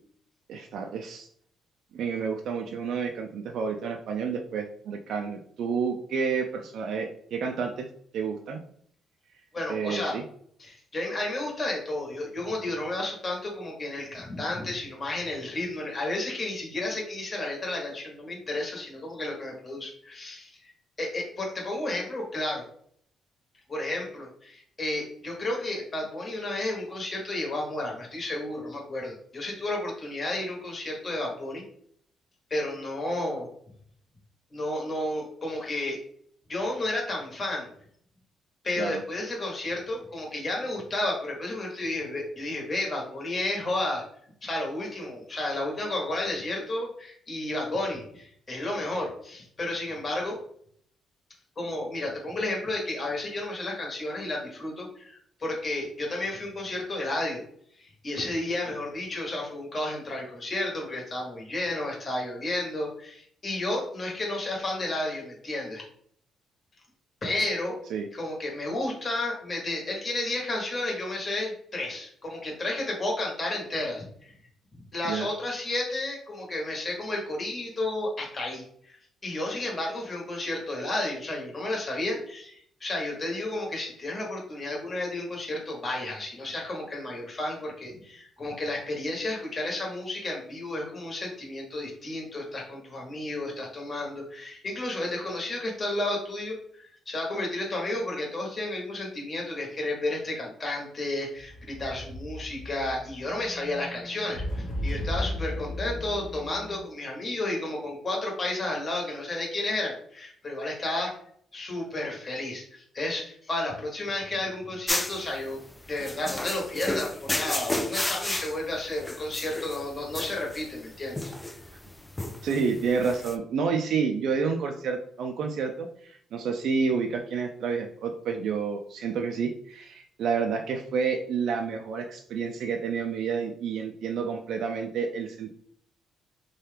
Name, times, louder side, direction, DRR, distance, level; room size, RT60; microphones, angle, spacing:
voice 1, 0.5-1.3 1.9-7.9 8.1-8.6 9.7-10.2 38.8-39.0 67.9-68.1 75.1-75.3 122.4-135.5, right 5 dB, 70° right, 4 dB, 0.3 m, -29 dB
voice 2, 9.5-10.1 10.6-20.7 21.0-22.6 23.7-31.6 32.5-33.5 34.5-36.0 36.5-37.7 38.6-44.0 44.4-50.4 51.6-57.4 57.8-65.8 67.2-67.8 68.1-74.3 74.9-79.0 79.2-111.1 111.5-115.6 115.9-121.6, left 2 dB, 35° left, -1 dB, 1.2 m, -32 dB
sound 1, 101.4-106.8, left 1 dB, 60° left, 0.9 m, -35 dB
sound 2, 114.9-123.3, left 1 dB, 10° left, 0.3 m, -33 dB
2.9 x 2.2 x 3.3 m, 0.63 s
cardioid pair, 90°, 0 cm